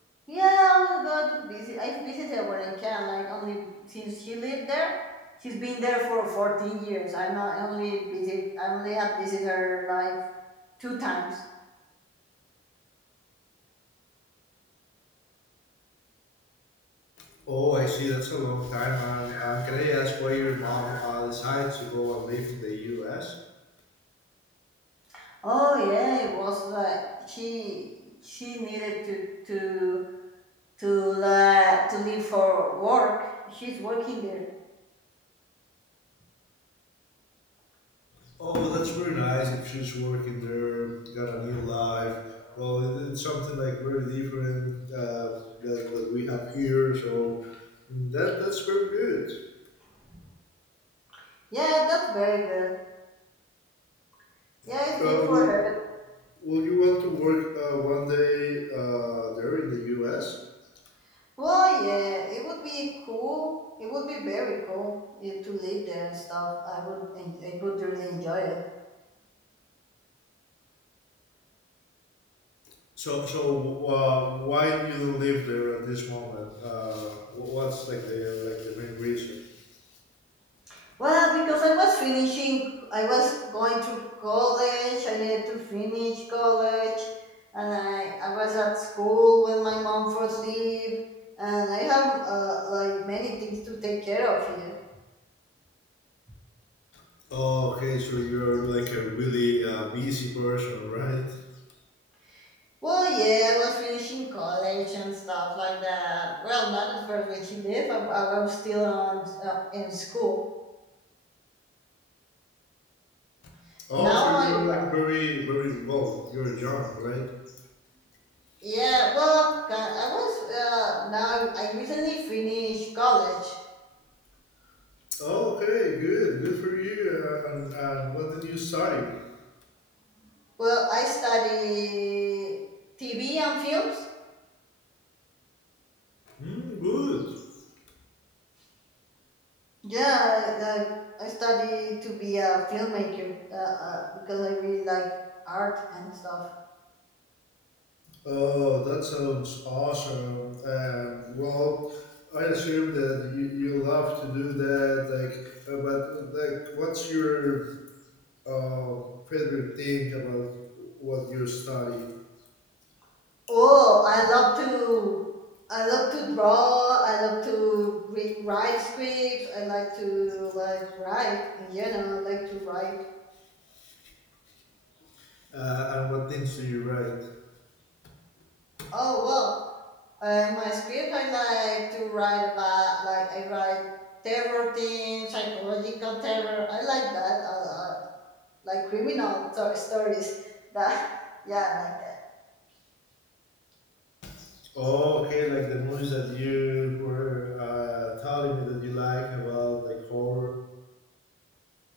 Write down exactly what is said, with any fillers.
Yeah, I'll go to visit. I visited where I can. Like only since she lived there, she's been there for fourteen years. I not only visit. I only have visited her like two times. Oh, I see. That's a long time. And uh, can I ask why your mom uh, decided to go and live in the U S? Oh yeah, it was like she she needed to to to uh, to leave for work. She's working there. Oh, that's very nice. If she's working there, got a new life. Well, it- it's something like very different uh, that what we have here. So mm, that that's very good. Yeah, that's very good. Yeah, it's good Uh, for will her. Will you want to work uh, one day uh, there in the U S? Well, yeah, it would be cool. It would be very cool if to live there and stuff. I would, en- I would really enjoy it. So, so uh, why do you live there at this moment? Uh, wh- what's like the like the main reason? Well, because I was finishing, I was going to college. I needed to finish college, and I, I was at school when my mom first leave, and I have uh, like many things to take care of here. Oh, okay, so you're like a really uh, busy person, right? Well, yeah, I was finishing college and stuff like that. Well, not at first when she left. I, I was still on uh, in school. Oh, so Now you're I, like very, very well. You're young, right? yeah, well, ca- I was uh, now I recently finished college. Oh, okay, good, good for you. Uh, and, and what did you study? Well, I study T V and films. Mm, good. Yeah, like I study to be a filmmaker uh, uh, because I really like art and stuff. Oh, that sounds awesome. And well, I assume that you, you love to do that. Like, uh, but like, what's your uh, favorite thing about what you study? Oh, I love to I love to draw. I love to read, write scripts. I like to like write in general. I like to write. Uh, and what things do you write? Oh well, uh, my script I like to write about like I write terror things, psychological terror. I like that. Uh, uh, like criminal to- stories. That yeah, I like that. Oh, okay, like the movies that you were uh, telling me that you like about like horror.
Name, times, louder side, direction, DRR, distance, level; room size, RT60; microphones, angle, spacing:
voice 1, 0.3-4.9 5.4-10.1 10.8-11.4 25.1-27.0 27.3-27.9 28.2-30.0 30.8-33.1 33.5-34.4 51.5-52.7 54.7-55.7 61.4-68.6 80.7-87.1 87.5-90.9 91.4-94.7 102.8-110.4 114.0-114.9 118.6-123.6 130.6-132.6 133.0-134.0 139.8-140.8 141.2-144.0 144.3-145.1 145.5-146.4 163.5-165.2 165.7-172.9 178.9-179.5 180.2-183.8 184.2-188.0 188.6-190.3 190.7-191.0 191.4-192.1, equal, 5° right, -6 dB, 0.5 m, -26 dB
voice 2, 17.5-23.4 38.4-47.6 47.9-49.4 55.0-55.6 56.4-60.4 73.0-79.4 97.3-101.4 113.4-113.5 113.9-117.3 125.1-129.1 136.4-137.3 148.2-157.6 158.5-159.0 159.3-160.5 160.8-162.0 175.5-177.2 194.2-194.5 194.7-200.5, left 2 dB, 85° left, 1 dB, 0.4 m, -28 dB
2.1 x 2.1 x 2.7 m, 1.1 s
head